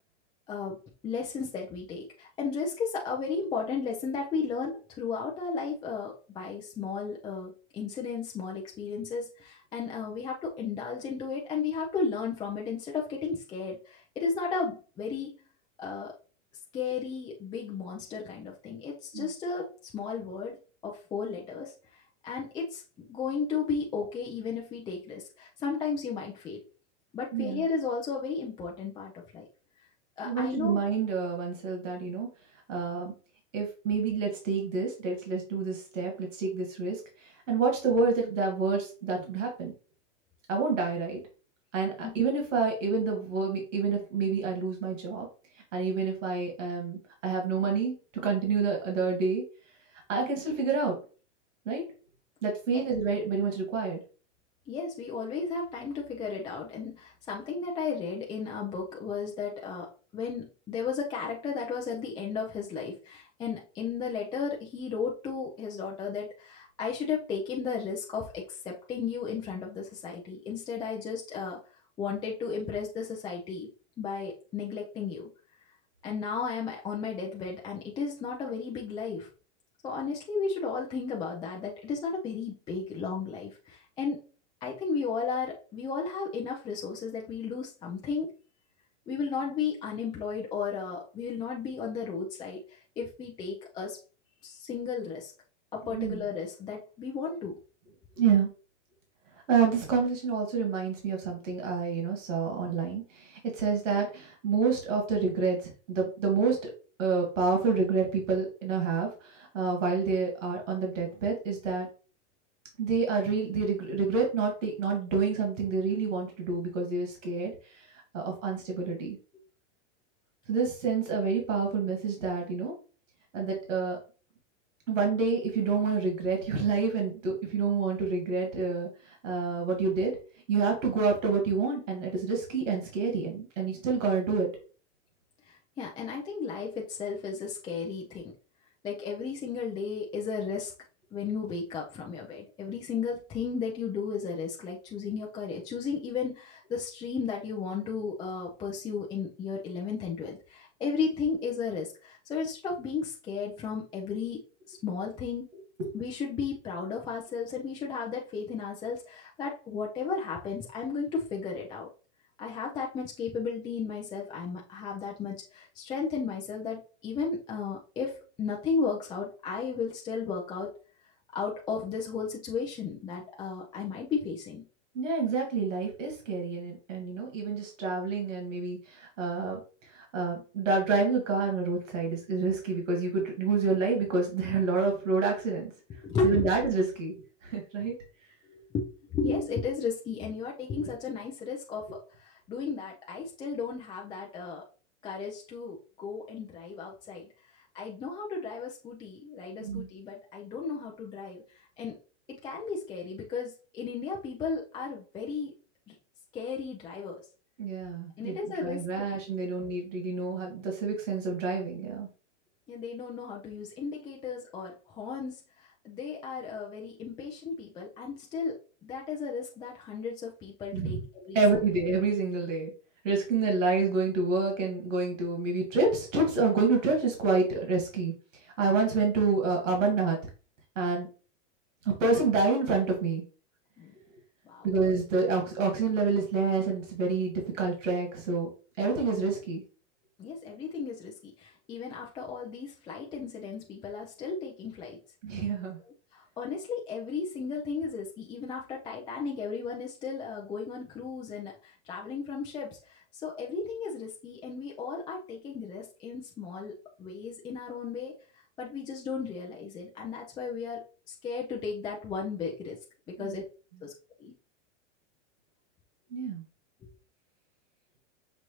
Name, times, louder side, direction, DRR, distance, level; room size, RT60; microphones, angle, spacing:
voice 1, 0.5-0.8 1.0-15.3 15.8-16.1 16.7-20.6 20.8-26.6 27.1-29.5 30.2-30.8 42.0-42.2 54.7-71.6 72.0-73.7 74.0-75.3 76.0-79.3 79.8-84.2 84.6-88.3 89.1-94.0 94.4-95.3 95.7-97.6 135.4-138.3 138.8-140.7 141.1-154.4 154.7-155.5 155.9-161.9 162.4-170.7 171.3-174.6 186.0-186.5 188.5-188.9 189.1-194.6 195.0-201.4 201.8-201.9 202.4-205.5 205.9-206.0 206.3-207.2 208.2-208.8 209.4-209.5 212.7-218.5 218.8-221.6 233.8-233.9 234.5-234.7 240.2-245.0 246.1-256.7 257.0-258.1 258.6-262.8 263.1-263.4 263.8-263.9 264.2-264.3, left 5 dB, 10° left, -2 dB, 0.4 m, -34 dB
voice 2, 27.3-27.7 30.2-32.3 32.7-33.1 33.5-39.7 40.5-41.2 41.7-45.3 45.7-48.0 48.2-49.4 50.1-51.0 51.7-51.8 52.4-54.0 95.9-96.3 98.2-98.5 99.5-106.7 107.0-111.9 112.8-119.2 120.5-122.7 123.3-124.0 124.9-130.1 130.5-134.5 155.8-155.9 174.9-185.7 186.2-187.1 187.4-187.9 199.6-199.9 207.6-212.1 220.7-221.0 221.3-222.7 223.0-228.1 228.4-230.2 230.8-231.1 232.0-233.2 234.6-238.5 238.8-239.6 245.2-245.8 263.2-263.4 266.1-266.4, right 4 dB, 85° right, 1 dB, 1.9 m, -28 dB
6.2 x 2.7 x 3.0 m, 0.37 s
hypercardioid pair, 135°, 36 cm